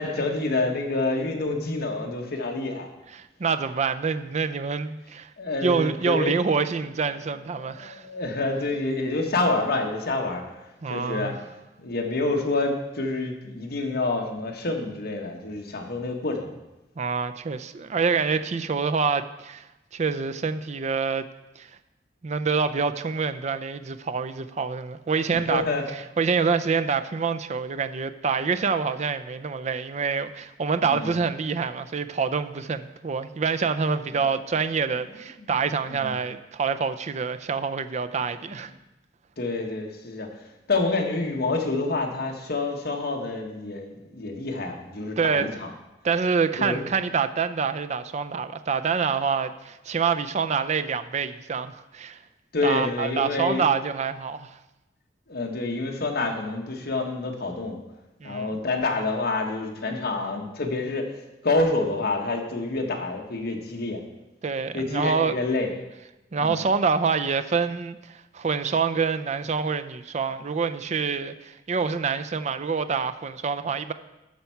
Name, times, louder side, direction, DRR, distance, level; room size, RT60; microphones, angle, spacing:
voice 1, 0.0-2.9 5.4-6.4 7.6-10.4 10.9-11.4 11.8-16.5 25.3-25.8 30.9-31.1 35.4-35.5 35.9-36.1 39.4-45.7 46.6-46.8 52.5-53.7 55.3-57.8 58.2-61.1 61.4-64.0 64.7-65.7 66.4-66.6, left 3 dB, 60° left, 2 dB, 1.3 m, -28 dB
voice 2, 3.1-5.3 5.6-8.1 10.8-11.4 17.0-19.7 19.9-21.3 21.6-21.7 22.2-25.6 25.9-38.7 45.2-45.5 46.0-52.2 52.6-54.6 58.2-58.5 64.4-65.3 66.3-73.9, right 5 dB, 40° right, 11 dB, 0.4 m, -26 dB
12.5 x 4.5 x 5.8 m, 0.99 s
head